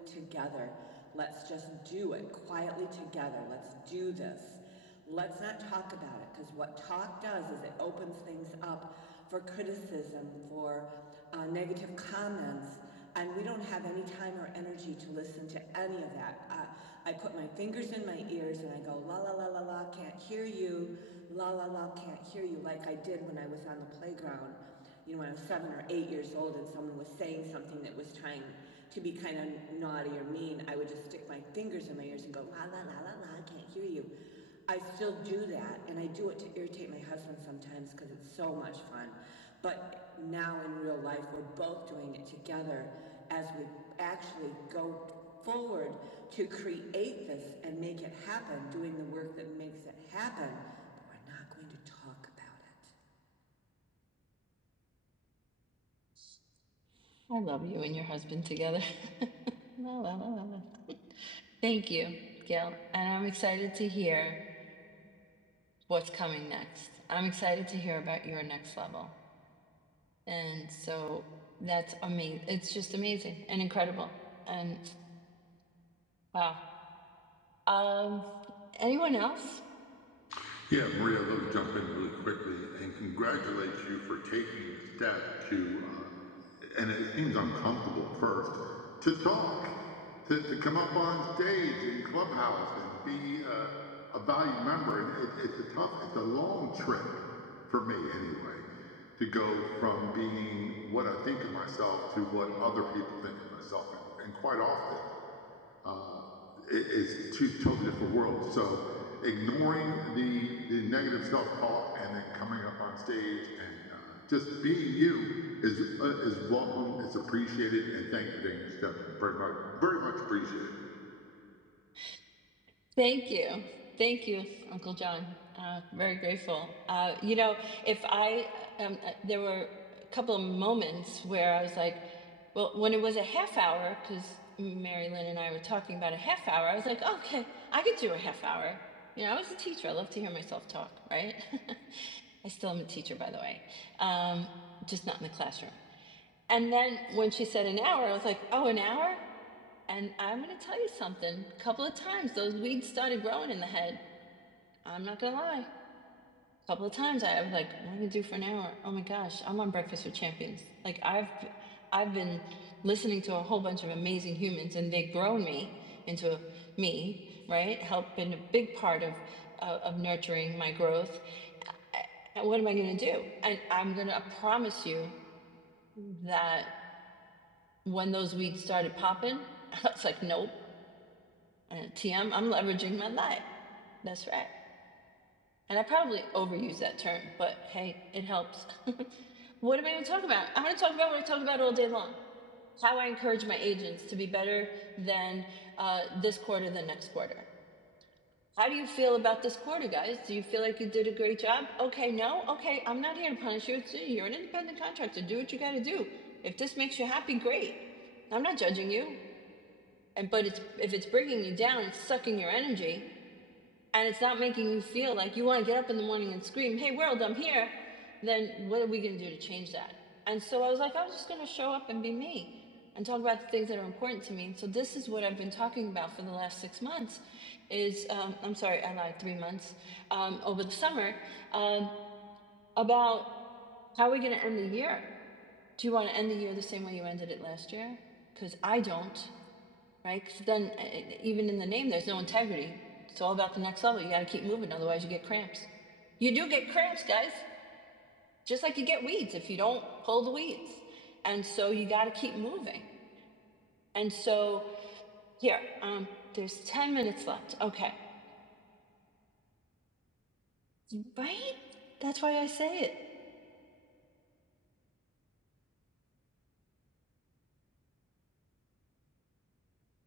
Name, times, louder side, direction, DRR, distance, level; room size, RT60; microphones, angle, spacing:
voice 1, 0.1-39.8 40.2-43.7 44.0-45.0 45.4-50.8 51.1-52.9, right 3 dB, 50° right, -6 dB, 2.0 m, -41 dB
voice 2, 57.3-60.6 60.9-62.2 62.5-64.4 65.9-69.1 70.3-71.2 71.6-74.1 74.5-74.9 76.3-76.6 77.7-78.2 78.7-79.6 122.0-122.2 123.0-123.7 124.0-129.7 130.1-132.3 132.5-138.8 139.2-144.5 144.9-145.7 146.0-146.2 146.5-149.2 149.9-154.0 154.8-155.7 156.7-171.5 171.9-172.1 172.3-175.1 176.0-176.7 177.9-179.4 179.7-180.5 181.7-183.4 184.0-184.5 185.7-192.1 192.8-197.4 198.6-206.1 206.4-207.7 208.3-209.2 210.2-213.0 213.9-217.7 218.2-219.9 220.3-222.5 222.9-231.9 232.8-233.2 233.9-235.1 235.8-238.0 238.4-239.3 240.0-242.8 243.1-245.7 246.2-247.4 248.5-252.8 253.9-255.0 255.4-256.1 256.3-257.9 260.9-261.5 262.0-262.9, right 3 dB, 25° right, 9 dB, 0.8 m, -33 dB
voice 3, 80.3-86.1 86.6-89.8 90.2-93.7 94.1-97.1 97.7-105.1 105.8-106.2 106.6-115.3 115.6-120.7, left 2 dB, 60° left, 1 dB, 1.9 m, -33 dB
29.5 x 24.0 x 7.5 m, 2.8 s
head